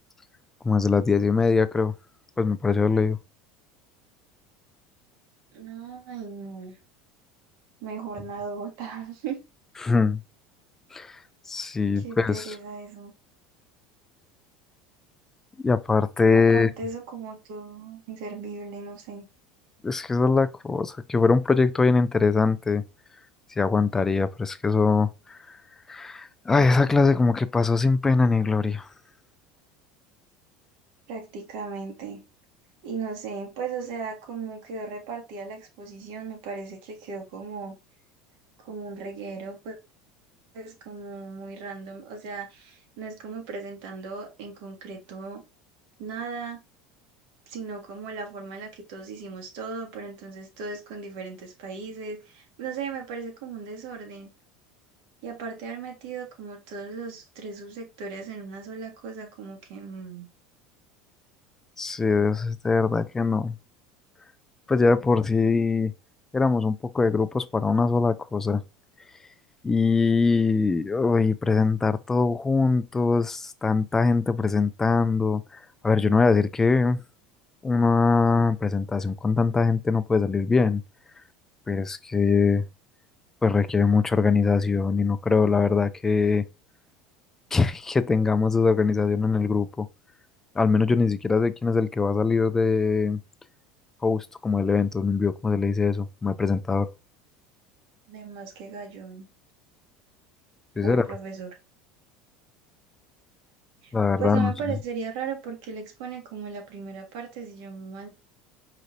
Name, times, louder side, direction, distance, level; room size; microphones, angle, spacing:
voice 1, 0.6-1.9 2.4-3.2 9.8-10.2 10.9-11.1 11.5-12.6 15.6-16.7 19.8-22.8 23.6-25.4 25.9-28.9 61.8-63.6 64.7-65.9 66.3-68.6 69.6-75.4 75.8-77.0 77.6-80.8 81.7-82.6 83.4-86.4 87.5-89.9 90.6-93.2 94.0-96.9 100.8-101.0 103.9-104.5, left 4 dB, 15° left, 0.4 m, -22 dB
voice 2, 5.5-6.8 7.8-9.4 11.9-13.1 16.3-19.3 31.1-32.2 32.8-37.8 38.6-39.8 40.5-45.4 46.0-46.6 47.5-54.3 55.2-60.3 98.1-99.3 100.8-101.5 103.8-103.9 104.2-108.2, right 5 dB, 70° right, 1.5 m, -37 dB
5.0 x 3.1 x 2.6 m
supercardioid pair, 105°, 2 cm